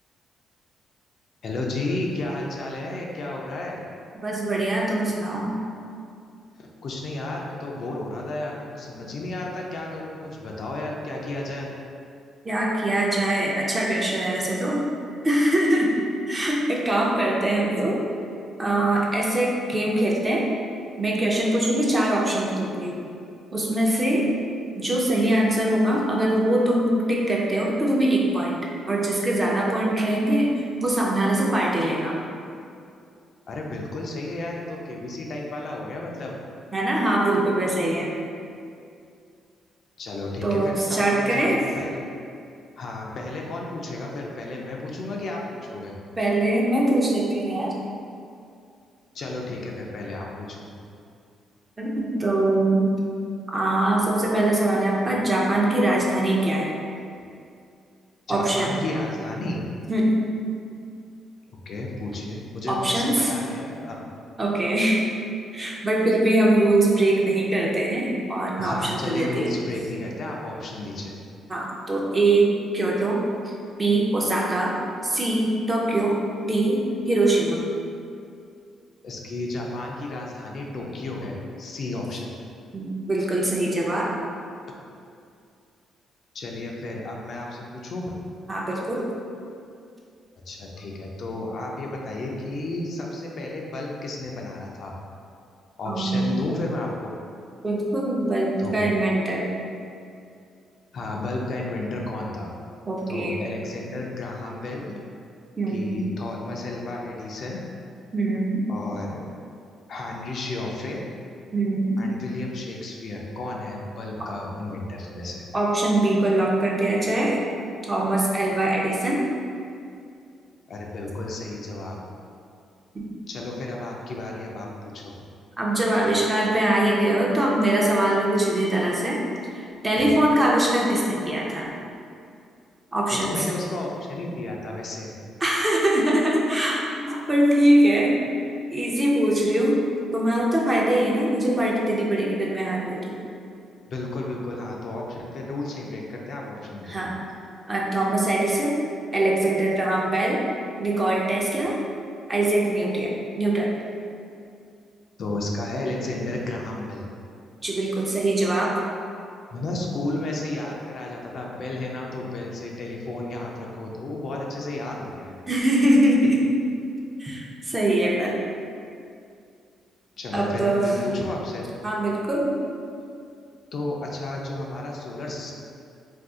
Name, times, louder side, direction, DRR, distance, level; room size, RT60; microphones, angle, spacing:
voice 1, 1.4-3.8 6.6-11.7 33.5-36.3 40.0-42.1 42.8-45.9 49.1-50.7 58.3-59.6 61.5-64.1 68.6-71.2 79.0-82.3 83.2-83.3 86.3-88.1 90.5-94.9 95.8-97.1 98.6-98.9 100.9-102.5 103.1-105.0 105.7-107.6 108.7-109.4 109.9-111.0 112.0-115.4 120.7-122.0 123.3-124.7 124.9-125.1 130.0-130.1 133.1-135.1 143.9-147.1 155.2-157.1 159.5-165.4 170.2-171.7 173.7-175.5, left 2 dB, 55° left, -1 dB, 0.4 m, -32 dB
voice 2, 4.1-5.5 12.4-14.8 15.2-15.9 16.3-18.0 18.6-20.5 21.0-22.9 23.5-24.3 24.8-28.6 28.9-32.2 36.7-38.1 40.4-41.6 46.2-47.7 51.8-53.0 53.5-56.7 58.3-58.7 59.9-60.1 62.7-63.3 64.4-65.0 65.5-69.5 71.5-73.2 73.8-74.8 75.0-76.2 76.5-77.6 82.7-84.1 88.5-89.1 95.9-96.4 97.6-99.5 102.9-103.4 105.6-106.1 108.1-108.6 111.5-112.0 115.5-117.4 117.9-119.2 122.9-123.1 125.6-129.2 129.5-131.7 132.9-133.3 135.4-138.1 138.7-139.8 140.1-143.2 146.9-147.1 147.7-148.8 149.1-150.4 150.8-151.8 152.3-153.7 157.6-158.8 165.5-166.5 167.2-168.4 170.3-170.9 171.8-172.6, right 1 dB, 25° right, -3 dB, 0.6 m, -22 dB
2.6 x 2.4 x 3.5 m, 2.4 s
cardioid pair, 90°, 0 cm